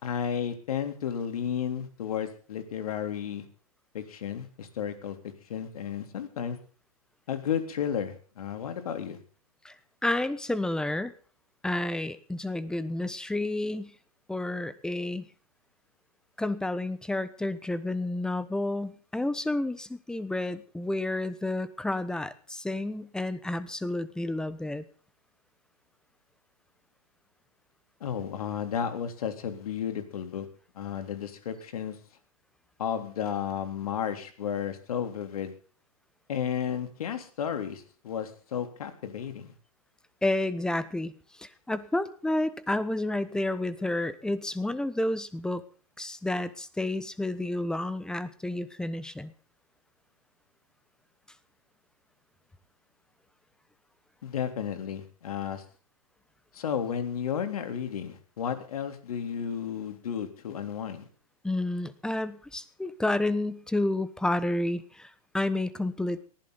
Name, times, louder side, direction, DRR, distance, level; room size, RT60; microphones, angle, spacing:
voice 1, 0.0-3.4 3.9-5.2 5.5-6.6 7.3-9.2 28.0-30.5 30.8-32.0 32.8-35.5 36.3-39.5 54.2-55.6 56.5-61.0, left 8 dB, 70° left, 7 dB, 3.6 m, -33 dB
voice 2, 10.0-11.1 11.6-13.9 14.3-15.2 16.4-24.8 40.2-41.1 41.4-45.6 46.0-49.3 61.4-66.3, left 1 dB, 5° left, 15 dB, 1.0 m, -30 dB
19.0 x 15.0 x 4.1 m, 0.41 s
hypercardioid pair, 130°, 19 cm